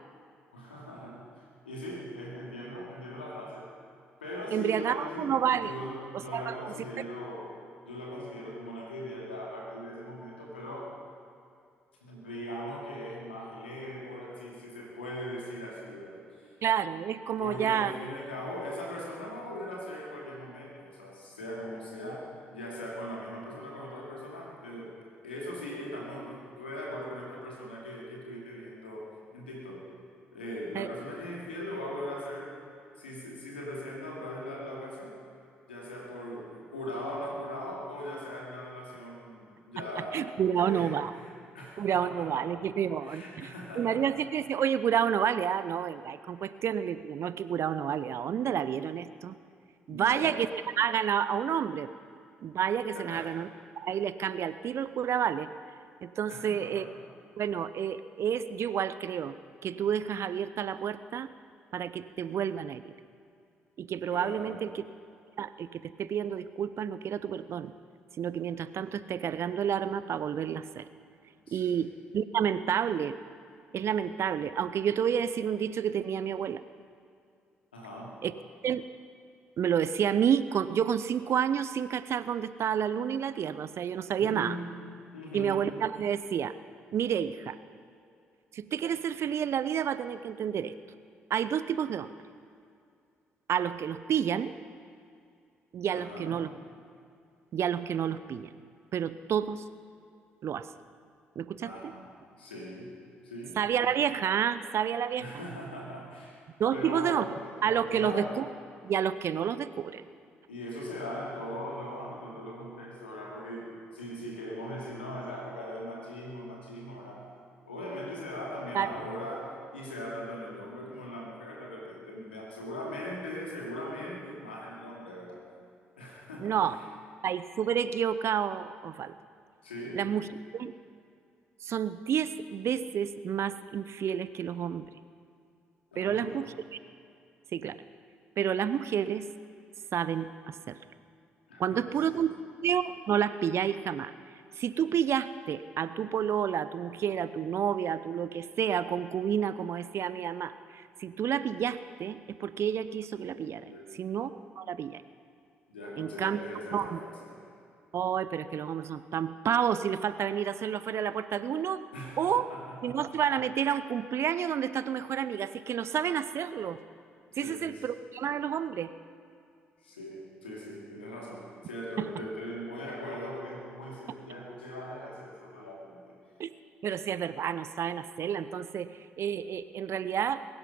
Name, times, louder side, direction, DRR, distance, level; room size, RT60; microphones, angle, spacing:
voice 1, 0.5-3.7 4.2-11.0 12.0-16.5 17.4-24.9 25.2-29.9 30.3-32.6 33.0-35.1 35.7-42.5 43.0-44.1 46.4-46.5 49.9-50.4 52.9-53.3 56.3-56.9 64.1-64.6 71.5-71.8 77.7-78.2 84.2-84.6 85.1-85.6 95.9-96.4 101.6-102.1 102.4-103.0 103.2-103.6 105.2-106.4 106.7-107.5 107.9-108.4 110.5-117.3 117.6-125.5 126.0-126.6 129.6-130.1 135.9-136.4 141.5-142.2 153.6-153.9 155.7-157.4 161.9-163.0 167.3-167.8 169.8-176.2, equal, 85° left, -3 dB, 2.5 m, -40 dB
voice 2, 4.5-5.7 6.1-6.7 16.6-17.9 30.7-30.9 40.1-41.1 41.8-49.3 49.9-50.5 50.8-51.9 52.4-53.5 53.8-55.5 56.0-56.9 57.4-59.3 59.6-61.3 61.7-62.9 63.8-64.8 65.4-67.7 68.2-70.9 71.5-71.9 72.1-73.2 73.7-76.6 78.2-78.3 78.6-78.9 79.6-84.6 85.3-86.6 86.9-87.6 88.5-90.7 91.3-92.1 93.5-94.5 95.7-96.5 97.5-98.5 98.9-99.6 100.4-100.7 101.4-101.9 103.6-105.4 106.6-107.2 107.6-108.5 108.8-110.0 118.7-119.1 126.4-126.8 127.2-129.1 130.0-130.3 130.5-130.7 131.6-134.8 136.0-136.5 137.5-137.8 138.4-139.3 139.9-140.8 141.6-142.3 142.6-144.1 144.6-154.3 154.6-155.0 156.0-156.4 156.7-157.0 157.9-161.8 162.2-162.5 162.8-166.8 167.4-168.9 172.0-172.2 176.4-176.5 176.8-180.4, right 8 dB, 50° right, 14 dB, 0.6 m, -30 dB
22.0 x 10.5 x 5.4 m, 2.3 s
figure-of-eight pair, 40°, 6 cm